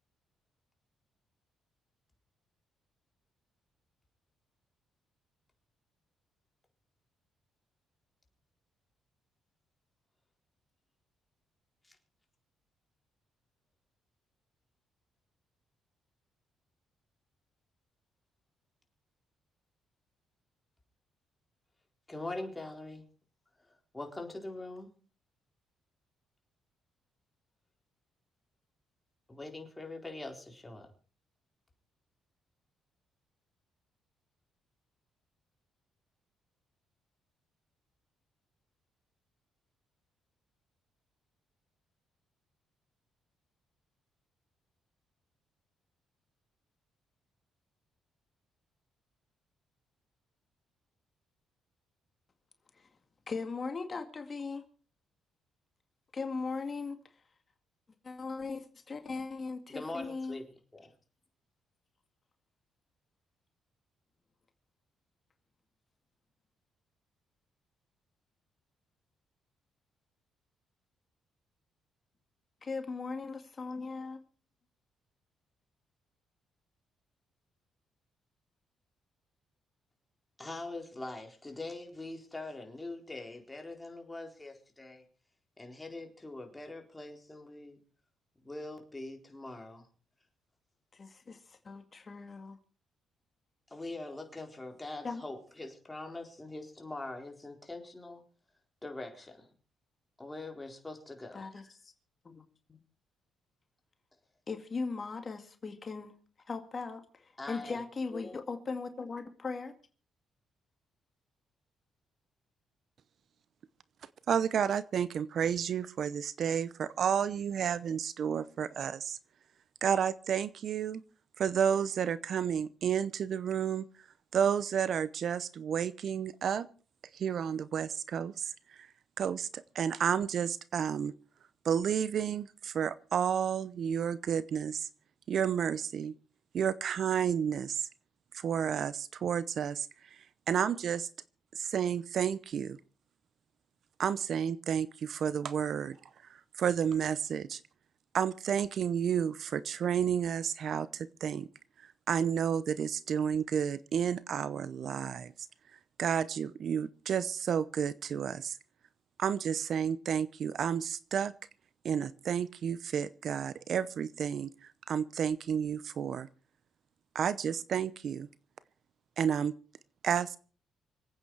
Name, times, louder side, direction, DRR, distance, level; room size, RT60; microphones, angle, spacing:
voice 1, 22.1-23.0 23.9-24.9 29.3-30.9 59.7-60.4 60.7-60.9 80.4-85.0 85.6-87.8 88.4-89.9 93.7-98.2 98.8-99.5 100.2-101.6 107.4-107.8 108.1-108.4, left 2 dB, 15° left, 3 dB, 4.2 m, -43 dB
voice 2, 53.3-54.6 56.1-57.0 58.0-60.4 72.6-74.2 90.9-92.6 95.0-95.2 101.3-101.9 102.2-102.8 104.5-106.2 106.5-109.7, left 4 dB, 35° left, 7 dB, 2.1 m, -39 dB
voice 3, 114.3-119.2 119.8-121.0 121.4-123.8 124.3-126.7 127.1-128.9 129.2-131.1 131.6-134.9 135.3-136.1 136.5-137.9 138.3-139.9 140.5-141.1 141.5-142.8 144.0-146.0 146.6-147.6 148.1-151.5 151.8-155.3 156.0-158.6 159.2-161.3 161.8-164.5 164.9-166.3 167.1-168.3 169.2-169.5 170.0-170.4, right 8 dB, 60° right, 17 dB, 0.7 m, -31 dB
26.0 x 9.1 x 4.7 m, 0.39 s
cardioid pair, 90°, 0 cm